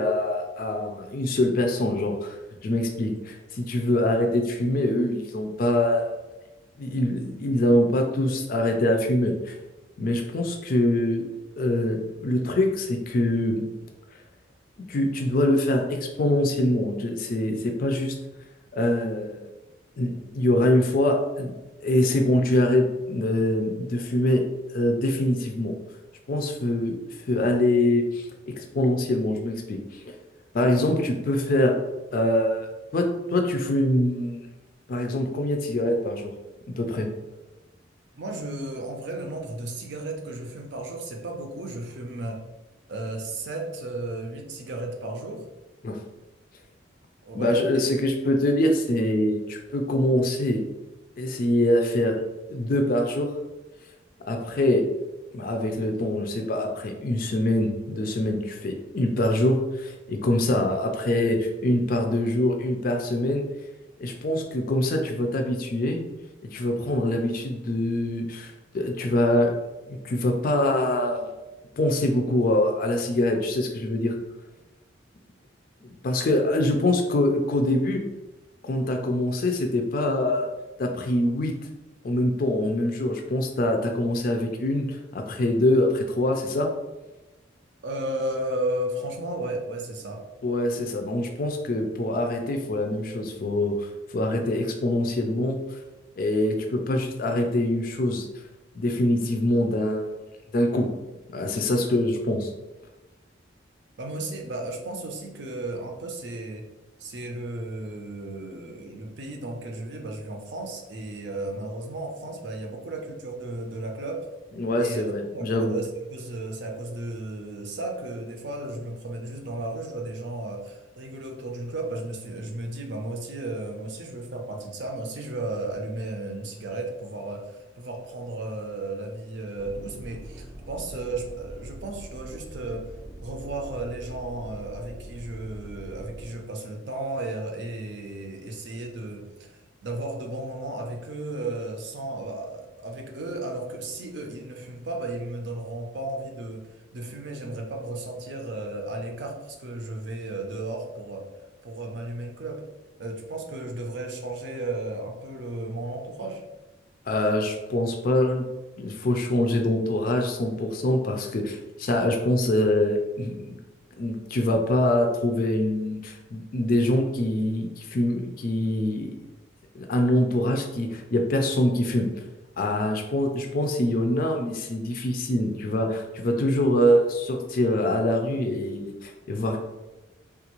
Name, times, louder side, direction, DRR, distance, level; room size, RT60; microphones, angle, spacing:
voice 1, 0.0-2.3 2.6-6.1 6.8-9.6 10.0-11.3 11.6-13.7 14.9-18.1 18.7-19.4 20.0-21.5 21.8-24.4 24.7-25.7 26.3-27.0 27.3-30.2 30.5-31.8 32.1-32.7 32.9-34.5 34.9-36.3 36.7-37.1 45.8-46.0 47.3-50.6 51.2-52.2 52.5-53.3 54.3-54.8 55.3-63.4 64.0-66.0 66.5-69.5 69.9-71.3 71.8-74.1 75.8-78.0 78.6-80.5 80.8-81.5 82.0-86.7 90.4-95.6 96.2-98.3 98.8-100.2 100.5-100.9 101.3-102.5 114.6-115.8 157.1-158.4 158.8-163.5 164.0-169.1 169.7-172.1 172.6-179.6, left 1 dB, 50° left, 4 dB, 0.4 m, -24 dB
voice 2, 38.1-42.4 42.9-45.4 47.2-48.0 87.8-90.2 104.0-106.7 107.0-114.3 114.8-132.9 133.2-151.3 151.6-152.6 153.0-156.4, right 2 dB, 65° right, 3 dB, 0.6 m, -34 dB
Industrial-Pulse-Drone, 129.6-136.3, right 1 dB, 10° right, 0.5 m, -42 dB
3.3 x 2.4 x 3.0 m, 1.1 s
head